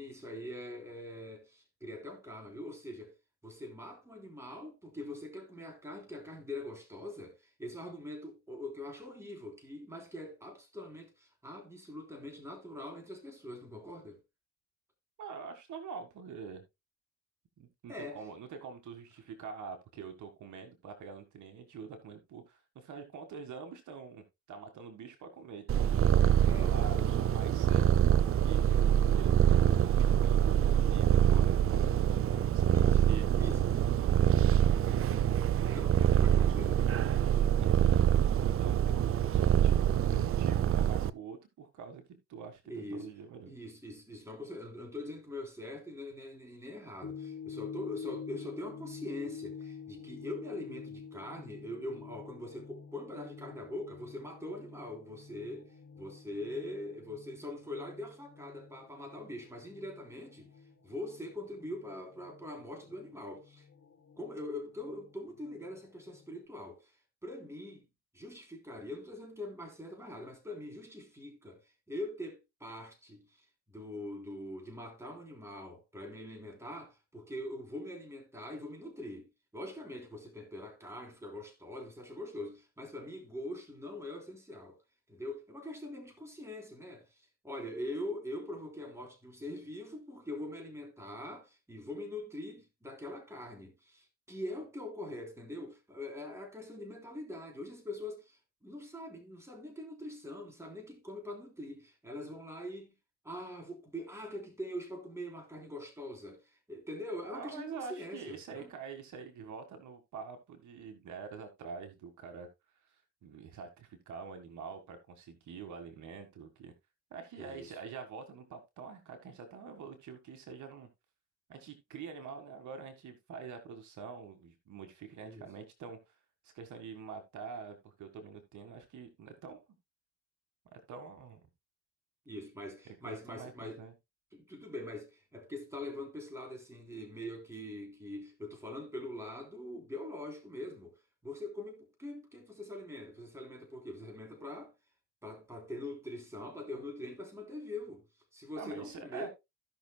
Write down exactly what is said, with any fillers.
Isso aí é, é... cria até um karma, viu? Ou seja, você mata um animal porque você quer comer a carne, porque a carne dele é gostosa. Esse é um argumento o que eu acho horrível, que, mas que é absolutamente, absolutamente natural entre as pessoas, não concorda? Ah, eu acho normal, porque não tem É, como, não tem como tu justificar, ah, porque eu tô comendo pra pegar nutriente e o outro tá comendo por. No final de contas, ambos estão tá matando bicho pra comer. Então, eu acho mais certo que por causa que tu acha que a isso, tecnologia é melhor. isso, isso, isso não, é eu não estou dizendo que o meu é certo e nem, nem, nem- nem errado. Eu só, tô, eu, só, eu só tenho a consciência de que eu me alimento de carne. Eu, eu- ó, quando você co- põe um pedaço de carne na boca, você matou o animal. Você, você, você só não foi lá e deu a facada para matar o bicho, mas indiretamente você contribuiu para a morte do animal. Como eu, eu, porque eu estou muito ligado a essa questão espiritual. Para mim, justificaria, eu não estou dizendo que é mais certo ou mais errado, mas para mim justifica eu ter parte do, do- de matar um animal para me alimentar, porque eu vou me alimentar e vou me nutrir. Logicamente, você tempera a carne, fica gostosa, você acha gostoso, mas para mim, gosto não é o essencial, entendeu? É uma questão mesmo de consciência, né? Olha, eu, eu provoquei a morte de um ser vivo porque eu vou me alimentar e vou me nutrir daquela carne que é o que é o correto, entendeu? É é a questão de mentalidade. Hoje as pessoas não sabem, não sabem nem o que é nutrição, não sabem nem o que come para nutrir. Elas vão lá e, ah, vou comer, ah, o que é que tem hoje para comer uma carne gostosa? Entendeu? É uma Ah, questão de mas eu acho que consciência, isso aí né? cai, isso aí que volta no papo de eras atrás do cara sacrificar um animal para conseguir o alimento, que acho que aí, Isso. aí já volta num papo tão arcaico que a gente já tá tão evolutivo que isso aí já não. A gente cria animal, né? Agora a gente faz a produção, modifica Isso. geneticamente, então essa questão de matar porque eu tô me nutrindo, acho que não é tão, não é tão Isso, mas, mas, frequente, não é mas, mas importante. tu- tudo bem, mas é porque você está levando para esse lado assim de meio que, que eu estou falando pelo lado biológico mesmo. Você come por que, por que você se alimenta? Você se alimenta por quê? Você se alimenta para ter nutrição, para ter os nutrientes para se manter vivo. Se Não, você mas não isso é, comer,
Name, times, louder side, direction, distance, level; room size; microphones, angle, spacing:
voice 1, 0.0-3.1 3.4-14.2 17.9-18.2 26.4-26.7 32.7-33.0 33.4-33.6 35.7-36.9 42.7-43.1 43.5-60.5 60.8-63.7 64.2-67.9 68.1-84.8 85.1-103.0 103.2-108.7 117.4-117.8 125.2-125.5 132.3-133.8 134.3-144.7 145.2-148.1 148.3-149.3, left 1 dB, 10° right, 3.5 m, -43 dB
voice 2, 15.2-16.6 17.6-28.9 29.1-33.2 35.2-35.4 37.4-43.6 107.2-112.5 112.9-116.7 117.1-120.9 121.5-126.0 126.4-129.6 130.7-131.5 132.8-133.9 148.5-149.3, right 6 dB, 75° right, 1.7 m, -46 dB
Purr, 25.7-41.1, right 10 dB, 50° right, 0.5 m, -25 dB
sound 1, 47.0-66.4, left 6 dB, 55° left, 2.9 m, -48 dB
16.0 x 6.0 x 2.2 m
cardioid pair, 90°, 30 cm